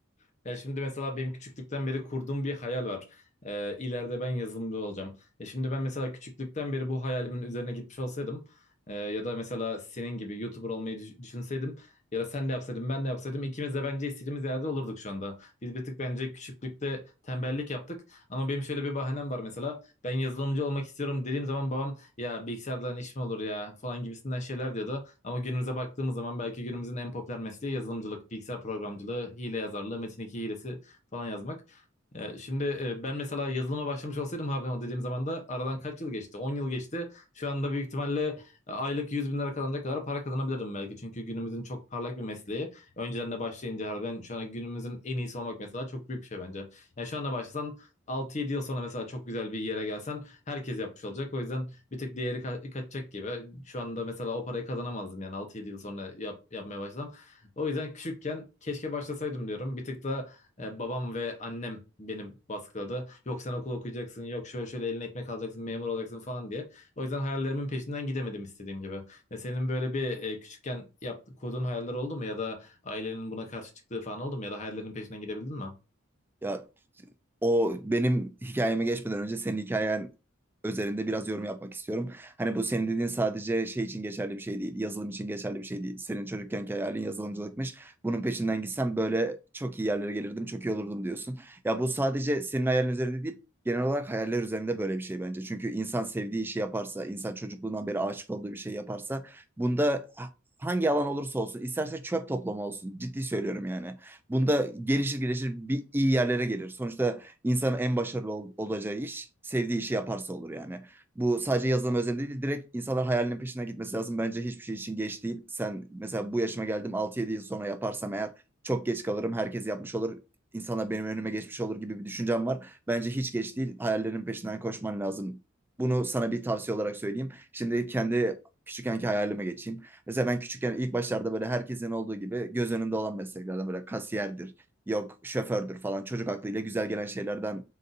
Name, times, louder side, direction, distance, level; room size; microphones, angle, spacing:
voice 1, 0.4-5.1 5.4-8.4 8.9-31.8 32.1-75.7, left 1 dB, 35° left, 0.8 m, -34 dB
voice 2, 77.4-80.1 80.6-93.4 93.7-100.3 100.6-118.3 118.6-120.2 120.5-125.4 125.8-128.4 128.7-134.5 134.9-137.6, right 1 dB, 10° right, 0.3 m, -30 dB
3.9 x 2.7 x 2.5 m
head